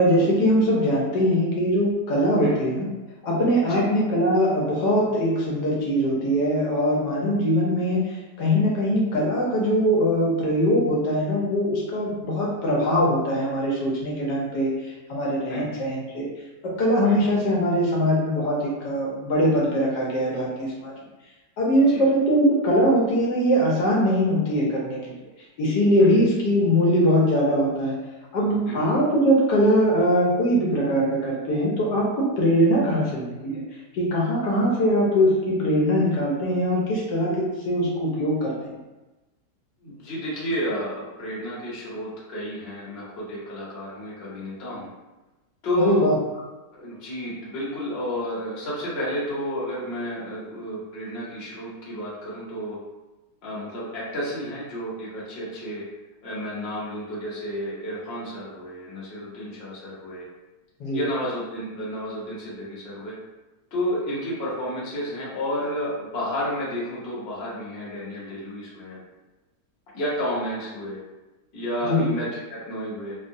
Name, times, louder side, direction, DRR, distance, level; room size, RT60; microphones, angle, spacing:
voice 1, 0.0-2.9 3.2-16.3 16.6-20.9 21.6-25.1 25.6-28.0 28.3-33.6 33.9-38.7 45.8-46.2 60.8-61.0 71.8-72.1, equal, 75° left, -4 dB, 1.2 m, -22 dB
voice 2, 39.8-44.9 45.6-46.1 46.7-52.8 53.4-55.8 56.2-60.2 60.9-63.1 63.7-69.0 69.9-71.0 71.5-73.1, equal, 45° left, -7 dB, 1.0 m, -31 dB
3.6 x 2.1 x 2.6 m, 1.1 s
omnidirectional pair, 1.9 m